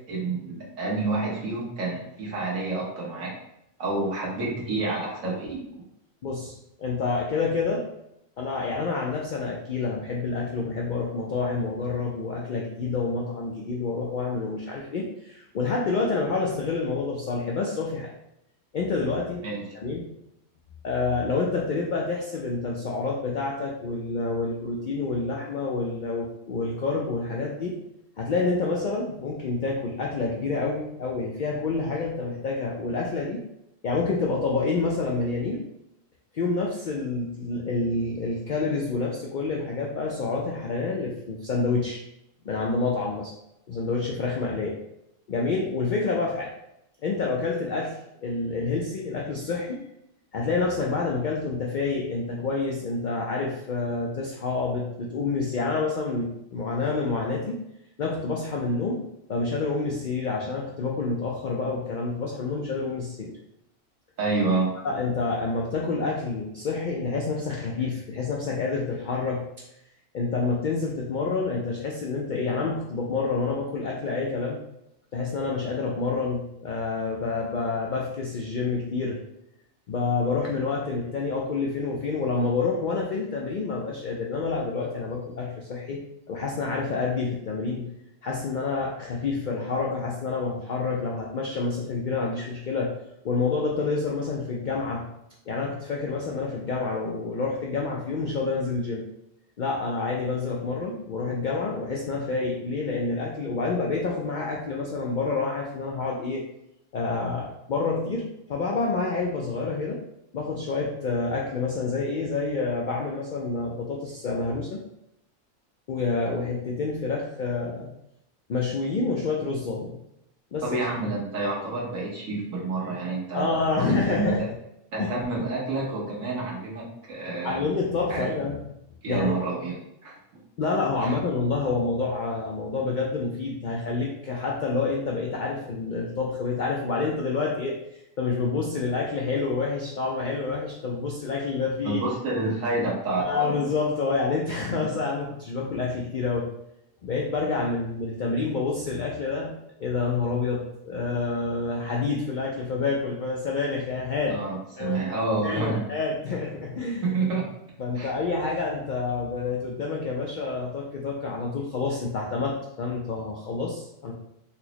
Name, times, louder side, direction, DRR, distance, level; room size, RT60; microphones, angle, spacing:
voice 1, 0.0-3.3 3.8-5.6 19.4-19.6 64.2-64.7 120.6-124.5 124.9-127.6 128.1-128.3 129.0-129.7 130.0-130.1 131.0-131.1 141.8-143.5 154.3-155.8 157.0-157.4 157.9-158.1, right 3 dB, 80° right, -4 dB, 1.4 m, -28 dB
voice 2, 6.2-7.9 8.4-18.1 18.7-19.4 19.8-20.1 20.8-27.8 28.2-33.4 33.8-35.6 36.3-42.0 42.4-43.3 43.7-44.8 45.3-46.5 47.0-49.8 50.3-57.6 58.0-63.4 64.8-69.5 70.1-74.6 75.1-79.2 79.9-86.0 86.3-87.9 88.2-92.9 93.2-95.1 95.5-99.0 99.6-106.4 106.9-110.0 110.3-114.8 115.9-117.9 118.5-120.0 120.5-120.8 123.3-124.4 125.0-125.1 127.4-128.7 129.1-129.4 130.6-142.0 143.3-146.5 147.0-149.5 149.8-154.4 154.8-155.0 155.4-157.0 157.8-164.1, left 4 dB, 85° left, -1 dB, 0.4 m, -28 dB
4.2 x 2.0 x 2.8 m, 0.82 s
omnidirectional pair, 1.4 m